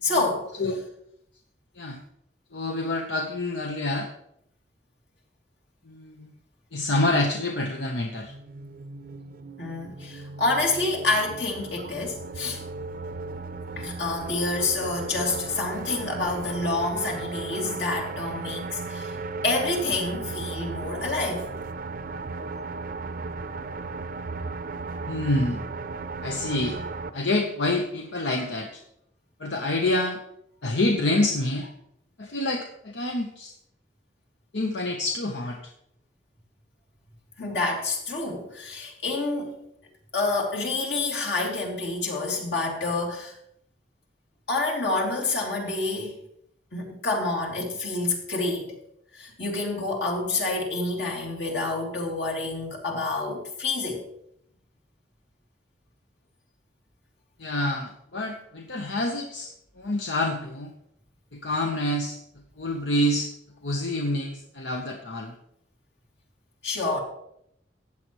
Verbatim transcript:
So, So, yeah. So we were talking earlier. mm, Is summer actually better than winter? mm, honestly, I think it is. Uh, there's uh, just something about the long sunny days that uh, makes everything feel more alive. Hmm. I see. I get why people like that. But the idea, the heat drains me. I feel like I can't think when it's too hot. That's true. In uh, really high temperatures, but uh, on a normal summer day, mm, come on, it feels great. You can go outside anytime without uh, worrying about freezing. Yeah, but winter has its own charm too. The calmness, the cool breeze, the cozy evenings. I love that all. Sure,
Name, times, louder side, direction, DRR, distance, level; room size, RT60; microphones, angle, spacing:
voice 1, 0.0-0.5 9.6-12.6 13.8-19.1 19.4-21.5 37.4-39.5 40.1-43.4 44.5-46.1 46.7-48.7 49.1-54.0 66.6-67.0, left 3 dB, 70° left, -2 dB, 2.9 m, -28 dB
voice 2, 2.5-4.1 5.9-6.3 6.7-8.3 25.0-25.6 26.2-26.8 27.1-28.8 29.4-30.2 30.6-31.7 32.2-33.5 34.5-35.7 57.4-59.5 59.8-60.7 61.3-62.2 62.6-63.3 63.6-65.3, left 1 dB, 90° left, 3 dB, 1.0 m, -27 dB
sound 1, 8.1-27.1, right 3 dB, 50° right, 0.5 m, -36 dB
14.5 x 8.7 x 3.1 m, 0.74 s
head